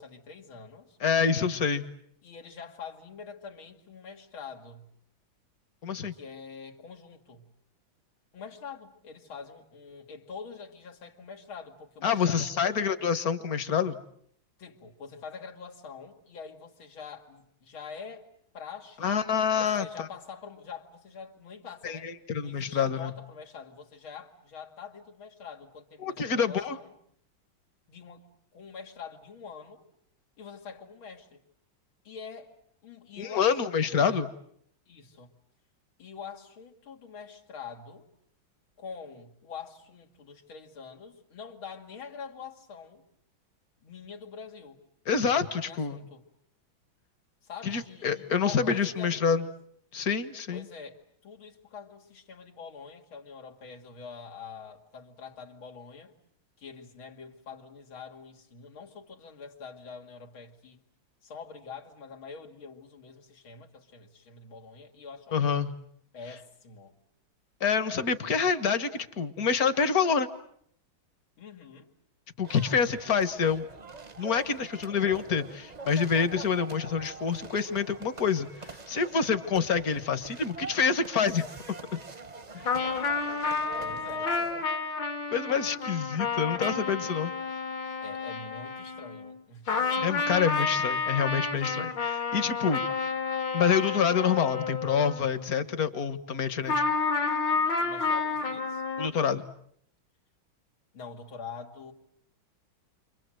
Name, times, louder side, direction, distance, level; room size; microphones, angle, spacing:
voice 1, 0.0-1.0 2.2-4.9 6.1-7.5 8.3-13.1 14.6-18.3 18.5-19.1 19.6-22.1 22.4-27.0 27.9-28.2 28.5-29.8 30.4-31.4 32.0-32.5 32.8-34.2 34.9-35.3 36.0-38.1 38.8-43.0 43.8-44.8 45.6-46.2 47.4-49.5 50.5-56.1 56.6-60.8 61.2-65.6 66.1-67.0 71.4-71.9 83.8-84.3 88.0-90.5 97.8-98.8 100.9-101.9, left 5 dB, 80° left, 3.3 m, -45 dB
voice 2, 1.0-1.8 5.8-6.1 12.0-14.0 19.0-19.9 21.8-23.1 26.0-26.8 33.2-34.3 45.1-46.0 47.6-49.4 49.9-50.6 65.3-65.7 67.6-70.3 72.4-73.7 74.2-81.4 81.9-82.0 82.5-82.7 85.3-87.3 90.0-92.8 93.5-96.8 99.0-99.5, left 6 dB, 50° left, 1.7 m, -27 dB
sound 1, 72.4-84.7, right 3 dB, 25° right, 0.9 m, -44 dB
sound 2, 82.6-89.4 89.7-95.6 96.7-99.1, left 4 dB, 65° left, 2.5 m, -30 dB
30.0 x 25.5 x 7.8 m
omnidirectional pair, 2.2 m